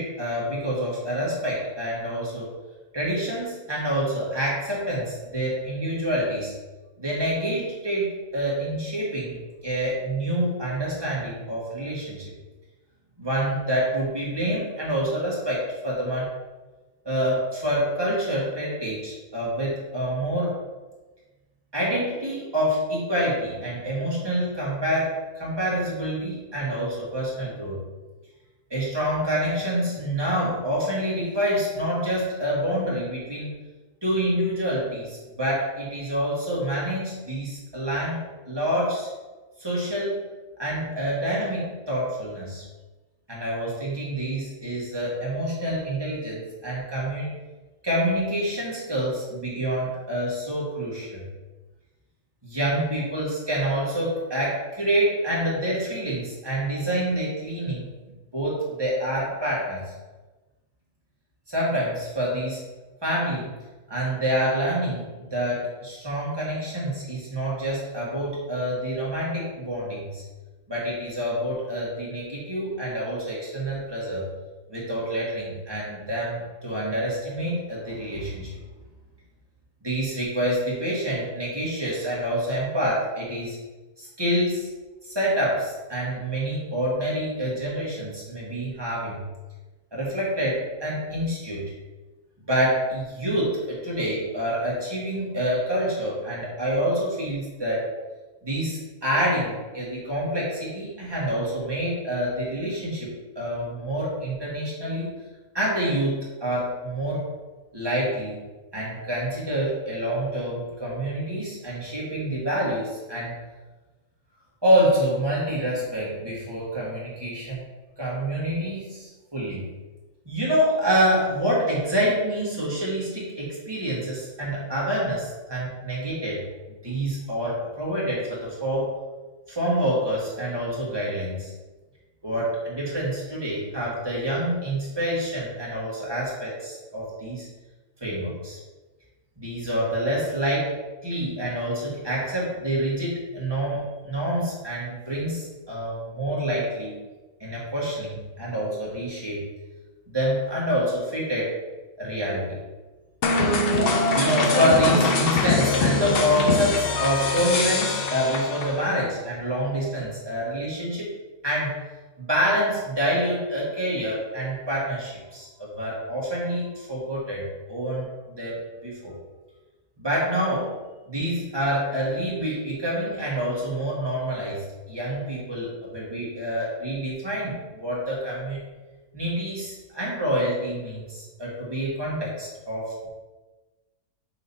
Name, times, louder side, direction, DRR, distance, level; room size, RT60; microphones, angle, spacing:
voice 1, 0.0-2.5 2.9-6.5 7.0-12.2 13.2-16.3 17.0-20.6 21.7-27.8 28.7-33.5 34.0-38.2 38.5-39.1 39.6-40.2 40.6-42.6 43.3-47.3 47.8-51.3 52.4-57.9 58.3-59.9 61.5-62.6 63.0-63.5 63.9-70.2 70.7-74.3 74.7-78.5 79.8-83.6 84.0-84.7 85.0-89.3 89.9-91.7 92.5-97.9 98.4-105.1 105.5-107.2 107.7-108.4 108.7-113.3 114.6-117.6 118.0-119.7 120.3-126.4 126.8-128.9 129.5-131.5 132.2-137.5 138.0-138.6 139.4-140.7 141.0-146.9 147.4-149.4 150.1-151.5 152.0-152.6 154.1-161.1 161.4-161.8 162.2-169.2 170.0-170.7 171.1-178.6 179.1-183.1, equal, 15° right, -6 dB, 1.8 m, -27 dB
sound 1, 153.2-158.9, left 3 dB, 55° left, 0.7 m, -23 dB
5.9 x 3.8 x 4.2 m, 1.2 s
omnidirectional pair, 1.5 m